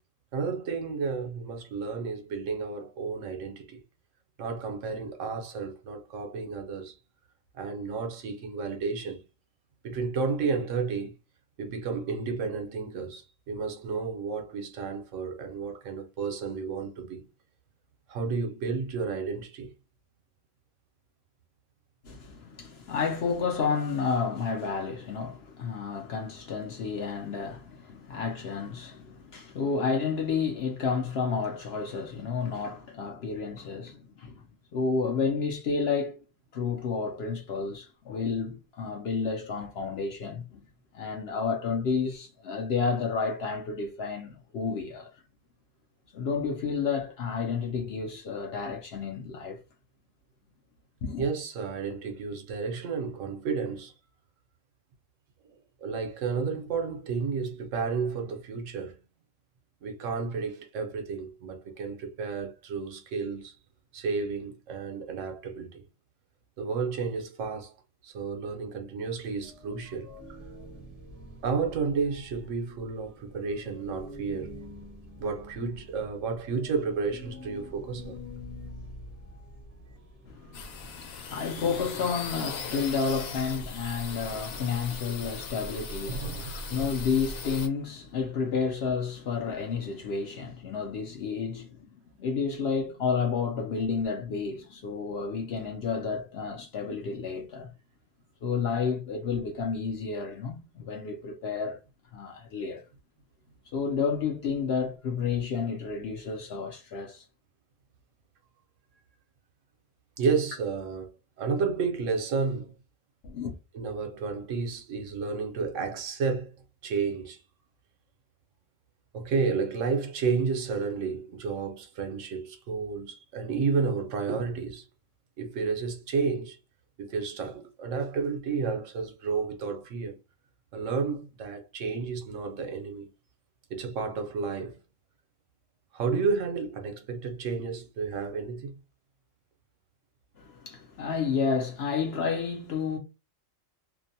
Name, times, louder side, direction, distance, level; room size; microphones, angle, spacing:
voice 1, 0.3-3.8 4.4-7.0 7.5-9.2 9.8-11.1 11.6-17.2 18.1-19.7 51.2-53.9 55.8-58.9 59.8-63.6 63.9-65.8 66.6-67.7 68.0-70.1 71.4-74.5 75.2-78.2 81.6-81.8 86.1-86.8 110.2-111.1 111.4-112.7 113.7-116.5 116.8-117.4 119.1-124.8 125.4-126.6 127.0-130.2 130.7-133.1 133.7-134.8 135.9-138.7, right 5 dB, 75° right, 1.0 m, -31 dB
voice 2, 22.0-34.4 34.7-36.2 36.5-40.6 40.9-45.1 46.1-49.6 51.0-51.2 80.3-91.9 92.2-97.7 98.4-101.8 102.1-102.8 103.7-107.2 113.2-113.6 140.4-143.0, left 5 dB, 65° left, 0.7 m, -31 dB
sound 1, 69.4-82.2, left 1 dB, 35° right, 0.6 m, -46 dB
sound 2, 80.5-87.7, left 3 dB, 85° left, 1.0 m, -38 dB
2.6 x 2.1 x 2.6 m
omnidirectional pair, 1.4 m